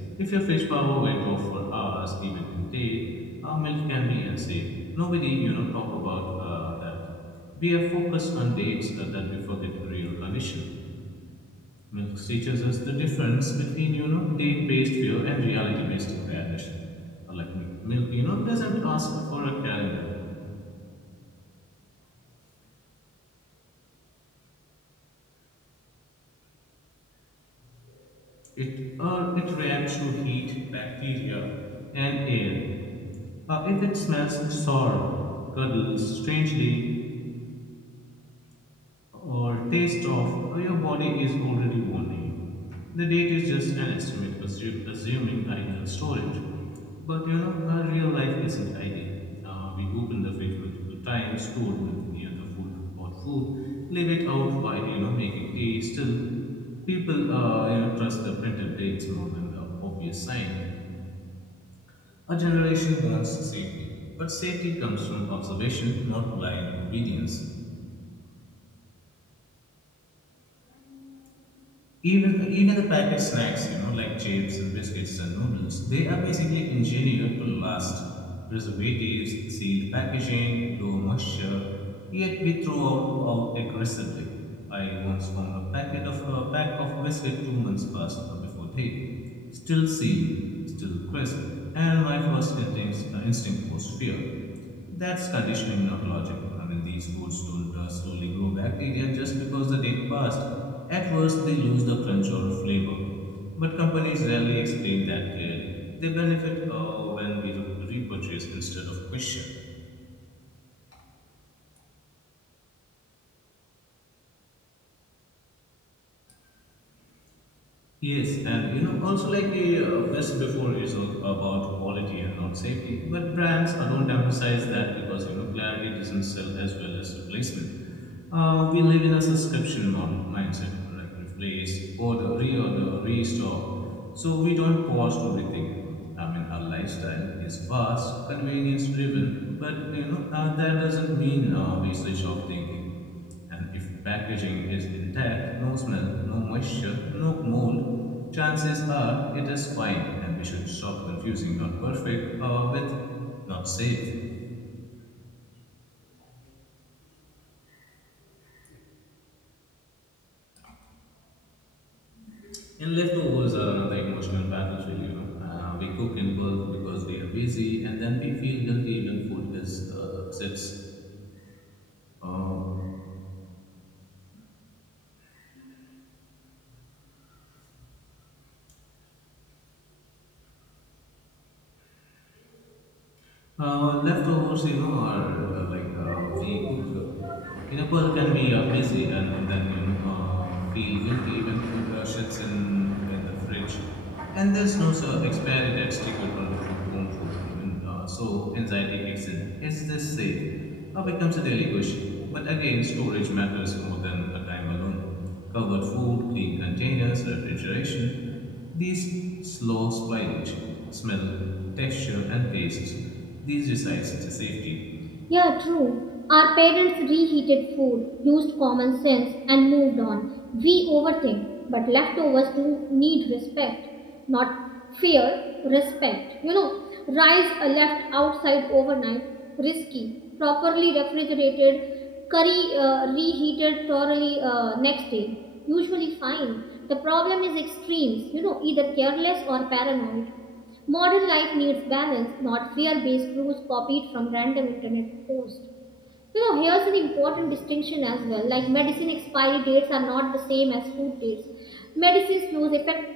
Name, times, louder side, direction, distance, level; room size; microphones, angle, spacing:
voice 1, 0.2-3.0 3.4-4.6 4.9-7.0 7.6-10.6 11.9-16.7 17.3-20.1 27.9-28.0 28.6-31.5 31.9-32.6 33.5-35.1 35.5-36.9 39.1-42.4 42.7-46.3 47.0-49.1 49.4-50.7 51.0-53.5 53.9-56.3 56.9-60.6 62.3-63.9 64.2-67.4 70.9-71.3 72.0-78.0 78.5-81.7 82.1-84.3 84.7-89.0 89.7-90.3 90.8-91.4 91.7-94.2 94.9-100.5 100.9-103.0 103.6-105.7 105.9-109.5 118.0-127.7 128.3-133.7 134.2-135.7 136.2-142.9 143.5-147.9 148.3-152.9 153.5-154.0 160.6-160.7 162.3-170.7 172.2-172.6 175.5-175.7 183.6-187.1 187.7-193.8 194.3-200.4 200.9-205.0 205.5-208.2 208.7-209.1 209.4-210.6 210.9-211.4 211.8-213.0 213.4-214.8, left 1 dB, 50° left, 1.9 m, -27 dB
voice 2, 186.1-186.7 187.2-187.6 191.4-191.5 194.2-194.4 197.2-197.3 202.3-202.4 215.3-223.8 224.3-229.3 229.6-230.1 230.4-232.0 232.3-235.4 235.7-240.3 240.9-245.6 246.3-253.1, right 1 dB, 15° right, 0.3 m, -23 dB
sound 1, 187.4-197.5, right 1 dB, 80° right, 3.1 m, -38 dB
17.5 x 11.5 x 3.3 m
wide cardioid pair, 65°, 31 cm